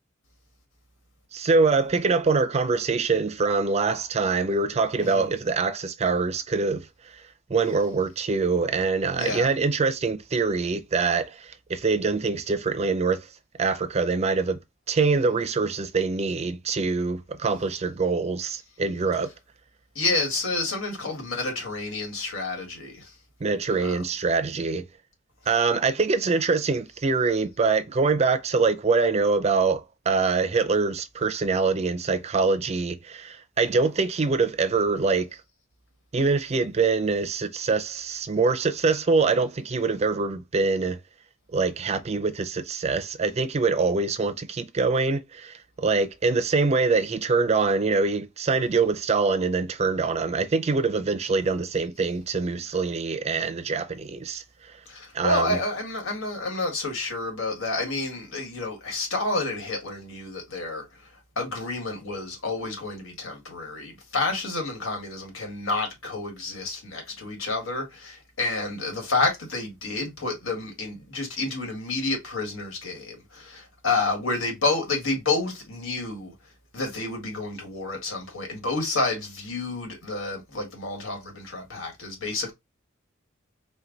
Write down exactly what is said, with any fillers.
So, uh, picking up on our conversation from last time, we were talking about if the Axis powers could have won World War Two, and uh, you Yeah. had an interesting theory that if they had done things differently in North Africa, they might have obtained the resources they need to accomplish their goals in Europe. Yeah, it's uh, sometimes called the Mediterranean strategy. Mediterranean Um, strategy. Um, I think it's an interesting theory, but going back to like what I know about uh, Hitler's personality and psychology, I don't think he would have ever like even if he had been a success more successful, I don't think he would have ever been like happy with his success. I think he would always want to keep going. Like in the same way that he turned on, you know, he signed a deal with Stalin and then turned on him. I think he would have eventually done the same thing to Mussolini and the Japanese. well, I, Um, I- I'm not, I'm not, I'm not so sure about that. I mean, you know, Stalin and Hitler knew that their agreement was always going to be temporary. Fascism and communism cannot coexist next to each other, and the fact that they did put them in just into an immediate prisoners game, uh, where they both like they both knew that they would be going to war at some point, and both sides viewed the like the Molotov-Ribbentrop Pact as basically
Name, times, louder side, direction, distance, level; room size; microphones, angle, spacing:
voice 1, 1.3-6.9 7.5-13.3 13.6-14.6 14.9-19.3 23.4-24.9 25.5-35.3 36.1-41.0 41.5-54.4 55.1-55.6, right 4 dB, 35° right, 0.4 m, -24 dB
voice 2, 5.0-5.3 9.2-9.5 19.9-23.1 23.8-24.0 54.9-60.9 61.3-76.3 76.7-82.5, left 3 dB, 90° left, 1.6 m, -29 dB
4.4 x 2.2 x 3.9 m
head